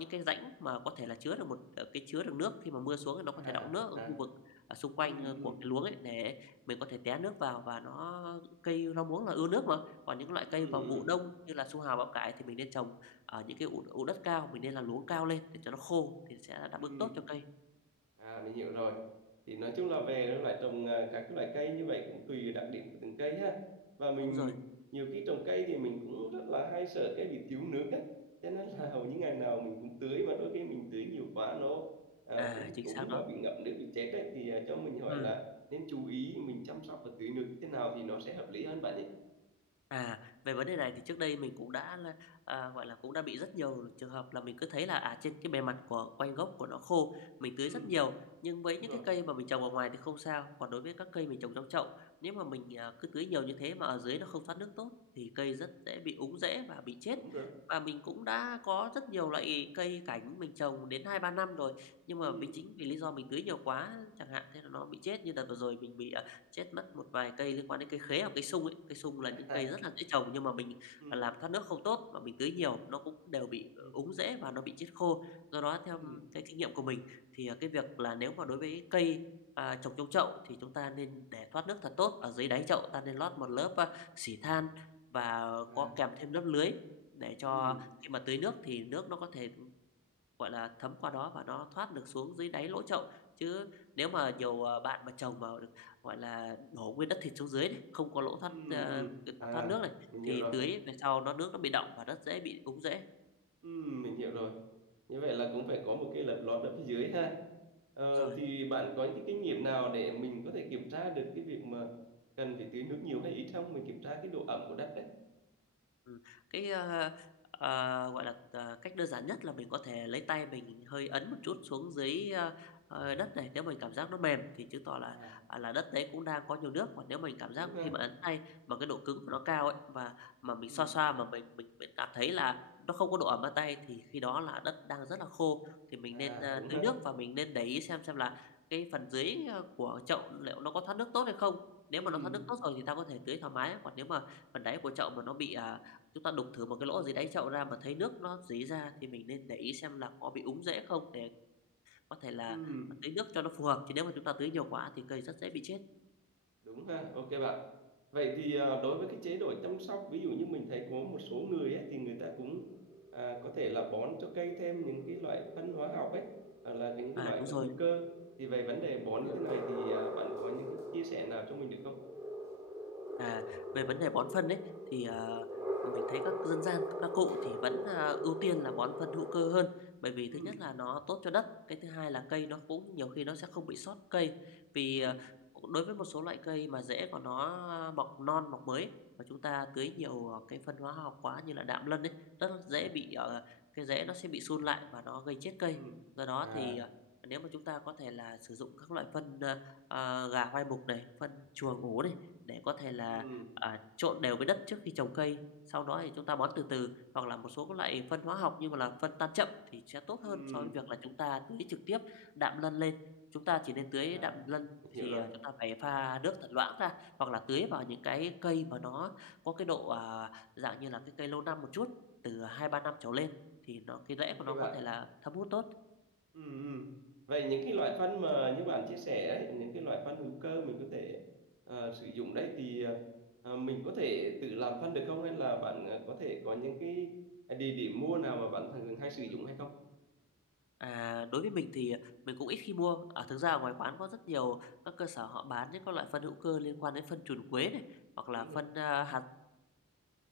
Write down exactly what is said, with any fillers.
những cái rãnh mà có thể là chứa được một ờ, cái chứa được nước khi mà mưa xuống nó có thể đọng À, nước ở khu à, vực ở xung quanh, ơ, của ừm, cái luống ấy để mình có thể té nước vào và nó cây rau muống là ưa nước mà. Còn những loại cây vào vụ ừm, đông như là su hào, bắp cải thì mình nên trồng ở những cái ụ ụ đất cao, mình nên làm luống cao lên để cho nó khô thì sẽ đáp ứng tốt cho ừm. cây. À, mình hiểu rồi. Thì nói chung là về cái loại trồng, à, các cái loại cây như vậy cũng tùy đặc điểm của từng cây ha. Và Đúng rồi, mình nhiều khi trồng cây thì mình cũng rất là hay sợ cây bị thiếu nước á, cho nên là hầu như ngày nào mình cũng tưới, mà đôi khi mình tưới nhiều quá nó, à, à, cũng chính cũng xác lúc đó. mà bị ngậm nước, bị chết ấy, thì, à, cho mình hỏi Ừm. là nên chú ý mình chăm sóc và tưới nước như thế nào thì nó sẽ hợp lý hơn bạn nhỉ? À, về vấn đề này thì trước đây mình cũng đã là, à, gọi là, cũng đã bị rất nhiều trường hợp là mình cứ thấy là, à, trên cái bề mặt của quanh gốc của nó khô, mình tưới rất Ừm, nhiều, nhưng với đúng những cái rồi. cây mà mình trồng ở ngoài thì không sao. Còn đối với các cây mình trồng trong chậu, nếu mà mình, à, cứ tưới nhiều như thế mà ở dưới nó không thoát nước tốt thì cây rất dễ bị úng rễ và bị chết. Đúng rồi. Và mình cũng đã có rất nhiều loại cây cảnh mình trồng đến hai ba năm rồi, nhưng mà vì Ừm, chính vì lý do mình tưới nhiều quá chẳng hạn, thế là nó bị chết. Như đợt vừa rồi mình bị, à, chết mất một vài cây liên quan đến cây khế hoặc cây sung ấy. Cây sung là những cây rất là dễ trồng nhưng mà mình, à, ừm, làm thoát nước không tốt mà mình tưới nhiều nó cũng đều bị, ờ, ừm, úng rễ và nó bị chết khô. Do đó theo ừm, cái kinh nghiệm của mình thì, à, cái việc là nếu mà đối với cây, à, trồng trong chậu thì chúng ta nên để thoát nước thật tốt. Ở dưới đáy chậu ta nên lót một lớp, a, xỉ than và có à, kèm thêm lớp lưới để cho ừm, khi mà tưới nước thì nước nó có thể gọi là, thấm qua đó và nó thoát được xuống dưới đáy lỗ chậu. Chứ nếu mà nhiều, ờ, bạn mà trồng mà, gọi là, đổ nguyên đất thịt xuống dưới này, không có lỗ thoát, ừm, ơ, ừm, cái thoát à, nước này, mình hiểu thì rồi. tưới về sau nó nước nó bị đọng và rất dễ bị úng rễ. Ừm, mình hiểu rồi. Như vậy là cũng phải có một cái lập lót ở phía dưới ha. Ờ, Rồi. thì bạn có những cái kinh nghiệm nào để mình có thể kiểm tra được cái việc mà cần phải tưới nước nhiều hay ít không? Mình kiểm tra cái độ ẩm của đất đấy. Ừm, cái, ơ, ờ, gọi là, ờ, cách đơn giản nhất là mình có thể lấy tay mình hơi ấn một chút xuống dưới, ơ, ờ, đất này, nếu mình cảm giác nó mềm thì chứng tỏ là, À, à, là đất đấy cũng đang có nhiều nước. Còn nếu mình cảm giác đúng khi ha. mà ấn tay mà cái độ cứng của nó cao ấy, và mà mình xoa Ừm, xoa mà mình mình mình cảm thấy là nó không có độ ẩm ở tay thì khi đó là đất đang rất là khô, thì mình nên, à, ơ, đúng tưới ha. nước và mình nên để ý xem xem là cái phần dưới, ơ, của chậu liệu nó có thoát nước tốt hay không. Nếu mà nó thoát nước tốt Ừm, rồi thì ta có thể tưới thoải mái, còn nếu mà phần đáy của chậu mà nó bị, à chúng ta đục thử một cái lỗ dưới đáy chậu ra mà thấy nước nó rỉ ra thì mình nên để ý xem là có bị úng rễ không để có thể là, à, ừm. tưới nước cho nó phù hợp, chứ nếu mà chúng ta tưới nhiều quá thì cây rất dễ bị chết. Đúng ha, ok bạn. Vậy thì, ờ, đối với cái chế độ chăm sóc, ví dụ như mình thấy có một số người ấy, thì người ta cũng, à, có thể là bón cho cây thêm những cái loại phân hóa học ấy, hoặc là cái những cái À, loại đúng phân rồi. hữu cơ. Thì về vấn đề bón như thế này thì, à, bạn có những cái chia sẻ nào cho mình được không? À, về vấn đề bón phân ấy, thì, ờ, mình thấy các dân gian, các cụ thì vẫn, a, ưu tiên là bón phân hữu cơ hơn. Bởi vì thứ nhất Ừm, là nó tốt cho đất, cái thứ hai là cây nó cũng nhiều khi nó sẽ không bị sót cây. Vì, ờ, ừm, đối với một số loại cây mà rễ của nó mọc non, mọc mới và chúng ta tưới nhiều, ờ, cái phân hóa học quá như là đạm lân ấy, rất dễ à, bị, ờ, cái rễ nó sẽ bị sun lại và nó gây chết cây. ừm, Do đó thì, à, ờ, nếu mà chúng ta có thể là sử dụng các loại phân, ơ, ờ, gà hoai mục này, phân chùa ngủ này, để có thể là, ừm, à, trộn đều với đất trước khi trồng cây, sau đó thì chúng ta bón từ từ, hoặc là một số các loại phân hóa học nhưng mà là phân tan chậm thì sẽ tốt hơn so với ừm, việc là chúng ta tưới trực tiếp đạm lân lên. Chúng ta chỉ nên tưới đạm à, lân mình hiểu thì, rồi. à, chúng ta phải pha nước thật loãng ra, hoặc là tưới vào những cái cây mà nó có cái độ, à, dạng như là cái cây lâu năm một chút, từ hai ba năm trở lên thì nó cái rễ của Ok nó có thể bạn. là thấm hút tốt. Ừm, ừm. Vậy những cái loại phân mà như bạn chia sẻ ấy, những cái loại phân hữu cơ mình có thể, ờ, sử dụng đấy thì, ờ, ờ, mình có thể tự làm phân được không? Hay là bạn, ờ, có thể có những cái, à, địa điểm mua nào mà bạn thường hay sử dụng hay không? À, đối với mình thì, à, mình cũng ít khi mua. À, thực ra ở ngoài quán có rất nhiều các cơ sở họ bán những các loại phân hữu cơ liên quan đến phân trùn quế này, hoặc là Đúng rồi. phân, a, hạt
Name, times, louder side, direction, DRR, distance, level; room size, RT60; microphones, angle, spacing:
voice 1, 0.0-4.3 4.7-9.8 10.1-15.4 15.7-17.4 24.2-24.5 32.4-33.2 35.1-35.3 39.9-48.1 48.4-54.9 55.2-57.2 57.7-73.0 73.3-79.2 79.6-84.9 85.1-86.8 87.1-89.7 90.4-93.7 94.0-99.1 99.5-99.9 100.3-103.0 108.2-108.3 116.1-117.3 117.6-124.4 124.7-132.6 132.8-141.6 141.9-146.0 146.2-151.3 152.2-152.6 153.0-155.8 167.2-167.7 169.2-169.4 173.2-174.6 174.9-175.5 175.8-179.7 180.0-188.9 189.3-192.1 192.4-195.8 196.2-196.9 197.2-202.1 202.5-205.4 205.7-206.9 207.1-212.9 213.3-216.9 217.2-221.9 222.2-223.3 223.7-225.6 240.8-242.0 242.3-244.7 245.0-247.8 248.2-249.2, left 8 dB, 90° left, 14 dB, 0.3 m, -37 dB
voice 2, 3.4-3.7 4.0-4.1 5.0-5.5 10.5-11.0 16.8-17.1 18.2-19.0 19.5-23.6 24.0-24.5 24.9-28.0 28.4-31.8 32.3-35.4 35.7-39.1 47.6-47.9 48.8-49.0 57.2-57.5 62.2-62.5 69.3-69.7 71.0-71.2 73.8-73.9 76.0-76.2 85.7-85.9 87.5-87.8 98.5-99.1 99.4-99.7 100.1-100.6 103.6-104.6 105.1-107.4 108.0-111.9 112.4-115.1 121.4-121.6 125.1-125.3 127.6-127.9 130.7-130.9 136.1-136.9 141.9-142.4 152.5-152.8 156.6-157.6 158.1-162.6 163.1-166.3 166.6-168.0 168.4-172.0 180.3-180.5 184.9-185.1 192.7-192.9 195.7-195.9 196.4-196.7 203.1-203.4 210.2-210.7 214.1-214.3 214.9-215.3 224.5-224.7 226.3-226.9 227.3-231.2 231.7-233.0 233.4-237.1 237.5-239.7 248.4-248.6, right 3 dB, 65° right, 7 dB, 0.6 m, -38 dB
sound 1, 162.2-179.5, equal, 15° right, 0.5 m, -42 dB
7.3 x 6.6 x 2.2 m, 0.98 s
head